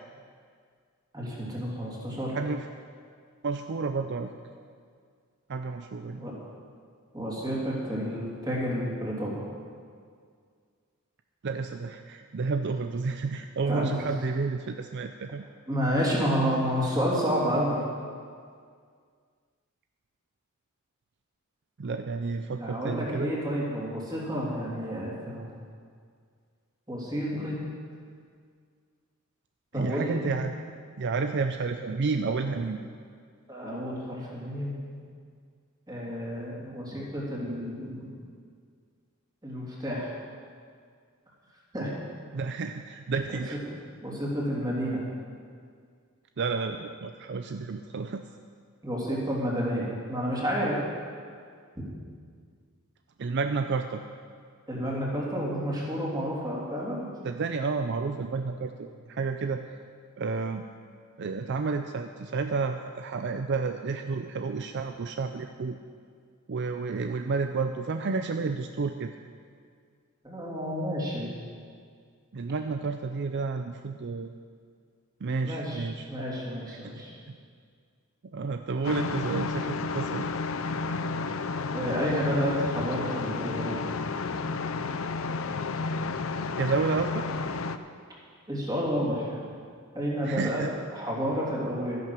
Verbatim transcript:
ألف ومئتين وخمستاشر. حاجة مشهورة برضو على فكرة، حاجة مشهورة يعني. وصية التاج البريطاني. لا يا اسطى، ده هبد اوفر دوز. اول مرة اشوف حد يبهدد في الاسماء، فاهم؟ ماشي، ما هو السؤال صعب أوي. لا يعني فكر أقول لك تاني كده. إيه؟ طيب وثيقة يعني، وثيقة. طب هي قول حاجة انت لي. يا يا عارفها يا مش عارفها، ميم اولها ميم. أول حرف ميم. آه وثيقة ال- المفتاح. لا ده كتير. وثيقة وثيقة المدينة. لا لا لا لا، ما تحاولش تهبط خلاص. الوثيقة المدنية، ما أنا مش عارف. الماجنا كارتا. الماجنا كارتا، ودي مشهورة ومعروفة فعلا. صدقني اه معروف الماجنا كارتا، حاجة كده. آه، اتعملت ساعة- ساعتها، حققت بقى ليه حقوق حقوق الشعب، والشعب ليه حقوق، و- و- والملك برضه، فاهم؟ حاجة شبه الدستور كده. آه ماشي. الماجنا كارتا دي يا جدع المفروض. ماشي ماشي ماشي. ماشي ماشي ماشي. آه، طب قول انت سؤال، شكلك بتخسر. آه أين بدأت حضارة الإغريق؟ هي دولة قصدك؟ السؤال واضح. أين بدأت حضارة الإغريق؟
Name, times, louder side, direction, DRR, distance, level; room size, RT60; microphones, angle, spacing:
voice 1, 1.1-2.4 6.2-6.3 7.1-9.4 13.6-13.9 15.7-17.8 22.6-25.5 26.9-27.6 29.7-30.4 32.4-32.5 33.5-34.8 35.9-38.2 39.4-40.1 41.7-41.9 44.0-45.0 48.8-50.8 54.7-57.1 70.2-71.3 75.4-77.1 81.7-83.8 88.5-89.3 89.9-90.7 90.9-92.0, equal, 20° right, -5 dB, 3.0 m, -30 dB
voice 2, 2.3-2.7 3.4-4.3 5.5-6.2 11.4-15.4 21.8-23.3 29.7-30.5 31.0-32.8 41.8-41.9 42.3-43.6 46.4-48.2 53.2-54.0 57.2-59.6 60.2-60.6 61.2-65.8 66.5-69.1 72.3-74.3 75.2-76.1 76.7-77.3 78.3-80.3 86.6-87.2 90.2-90.7, right 4 dB, 55° right, 7 dB, 0.5 m, -31 dB
sound 1, 78.8-87.8, left 4 dB, 70° left, 0.6 m, -31 dB
13.0 x 10.5 x 6.1 m, 2.1 s
head